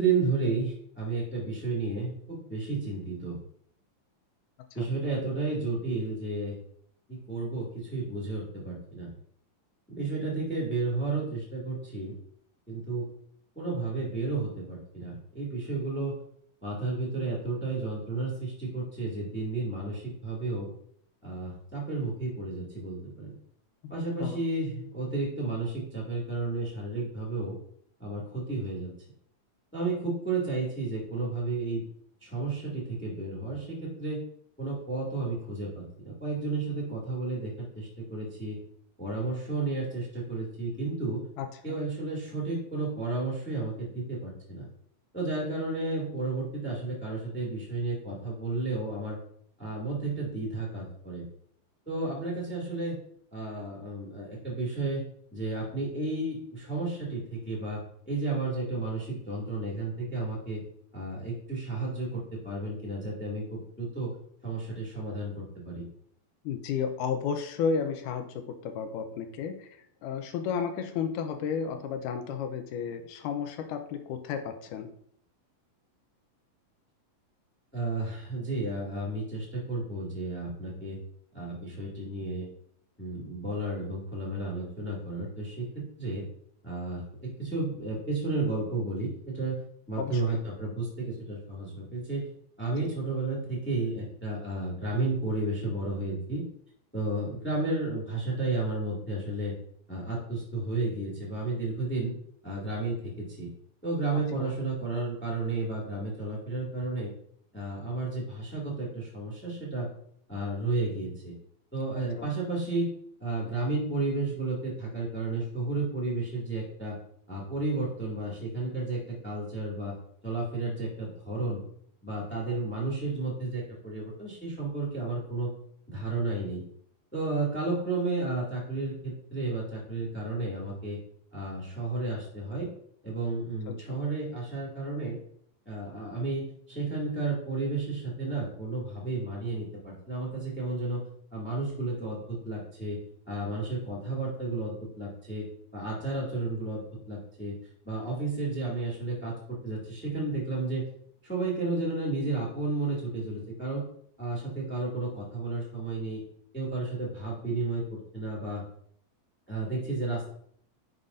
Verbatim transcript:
দিন ধরেই আমি একটা বিষয় নিয়ে খুব বেশি চিন্তিত। আচ্ছা, বিষয়টা এতটাই জটিল যে কি করব কিছুই বুঝে উঠতে পারছি না। বিষয়টা থেকে বের হওয়ারও চেষ্টা করছি, কিন্তু কোনোভাবে বেরও হতে পারছি না। এই বিষয়গুলো মাথার ভেতরে এতটাই যন্ত্রণার সৃষ্টি করছে যে দিন, দিন মানসিকভাবেও আ চাপের মুখেই পড়ে যাচ্ছি বলতে পারেন। বাবা! পাশাপাশি অতিরিক্ত মানসিক চাপের কারণে শারীরিকভাবেও আমার ক্ষতি হয়ে যাচ্ছে। তো আমি খুব করে চাইছি যে কোনোভাবে এই সমস্যাটি থেকে বের হওয়ার। সেক্ষেত্রে কোনো পথও আমি খুঁজে পাচ্ছি না। কয়েকজনের সাথে কথা বলে দেখার চেষ্টা করেছি, পরামর্শও নেয়ার চেষ্টা করেছি। কিন্তু আচ্ছা, কেউ আসলে সঠিক কোনো পরামর্শই আমাকে দিতে পারছে না। তো যার কারণে পরবর্তীতে আসলে কারো সাথে এই বিষয় নিয়ে কথা বললেও আমার আ মধ্যে একটা দ্বিধা কাজ করে। তো আপনার কাছে আসলে আ আম আ একটা বিষয় যে আপনি এই সমস্যাটি থেকে বা এই যে আমার যে একটা মানসিক যন্ত্রণা এখান থেকে আমাকে আ একটু সাহায্য করতে পারবেন কিনা? যাতে আমি খুব দ্রুত সমস্যাটির সমাধান করতে পারি। জি, অবশ্যই আমি সাহায্য করতে পারবো আপনাকে। আ শুধু আমাকে শুনতে হবে অথবা জানতে হবে যে সমস্যাটা আপনি কোথায় পাচ্ছেন? আহ জি, আ আমি চেষ্টা করব যে আপনাকে আ বিষয়টি নিয়ে উম বলার এবং খোলামেলা আলোচনা করার। তো সেক্ষেত্রে আ এ কিছু এ পেছনের গল্প বলি। এটার মাধ্যমে অবশ্যই। হয়তো আপনার বুঝতে কিছুটা সহজ হবে যে, আমি জি, ছোটবেলা থেকেই একটা আ গ্রামীণ পরিবেশে বড় হয়েছি। তো গ্রামের ভাষাটাই আমার মধ্যে আসলে আ আত্মস্থ হয়ে গিয়েছে বা আমি দীর্ঘদিন আ গ্রামেই থেকেছি। তো গ্রামে আচ্ছা, পড়াশোনা করার কারণে বা গ্রামে চলাফেরার কারণে আ আমার যে ভাষাগত একটা সমস্যা সেটা আ রয়ে গিয়েছে। তো এ আচ্ছা, পাশাপাশি আ গ্রামীণ পরিবেশগুলোতে থাকার কারণে শহুরে পরিবেশের যে একটা আ পরিবর্তন বা সেখানকার যে একটা কালচার বা চলাফেরার যে একটা ধরন বা তাদের মানুষের মধ্যে যে একটা পরিবর্তন সে সম্পর্কে আমার কোনো ধারণাই নেই। তো আহ, কালক্রমে আ চাকরির ক্ষেত্রে বা চাকরির কারণে আমাকে আ শহরে আসতে হয় এবং উম আচ্ছা, শহরে আসার কারণে আ আ আমি সেখানকার পরিবেশের সাথে না কোনোভাবেই মানিয়ে নিতে পারছি না। আমার কাছে কেমন যেন আ মানুষগুলোকে অদ্ভুত লাগছে। আ মানুষের কথাবার্তাগুলো অদ্ভুত লাগছে বা আচার-আচরণগুলো অদ্ভুত লাগছে বা অফিসের যে আমি আসলে কাজ করতে যাচ্ছি সেখানে দেখলাম যে সবাই কেন যেন না নিজের আপন মনে ছুটে চলেছে। কারো আ সাথে কারো কোনো কথা বলার সময় নেই। কেউ কারো সাথে ভাব বিনিময় করছে না বা আ দেখছি যে রাস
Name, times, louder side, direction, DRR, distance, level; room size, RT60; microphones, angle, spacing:
voice 1, 0.0-3.4 4.7-6.5 7.1-9.1 9.9-12.1 12.7-13.1 13.5-16.2 16.6-20.7 21.2-23.3 23.9-27.6 28.0-28.9 29.7-31.8 32.2-34.2 34.6-38.6 39.0-41.2 41.6-44.7 45.1-49.2 49.6-51.2 51.8-53.0 53.3-60.6 60.9-64.1 64.4-65.8 77.7-81.0 81.3-82.5 83.0-86.2 86.6-92.3 92.6-96.4 96.9-99.5 99.9-102.1 102.4-103.5 103.8-107.1 107.5-109.9 110.3-111.3 111.7-112.9 113.2-117.0 117.3-119.9 120.2-121.6 122.0-125.5 125.9-126.6 127.1-131.0 131.3-132.7 133.0-135.2 135.6-141.0 141.3-143.0 143.2-145.5 145.7-147.6 147.8-150.9 151.2-153.8 154.2-156.2 156.5-158.6 159.5-160.3, right 3 dB, 10° left, -4 dB, 0.6 m, -32 dB
voice 2, 41.4-41.8 66.5-74.9 90.0-90.4 92.8-92.9 104.4-104.5 112.2-112.3 133.7-134.0, left 6 dB, 85° left, 6 dB, 1.9 m, -33 dB
9.5 x 5.4 x 2.5 m, 0.65 s
omnidirectional pair, 4.2 m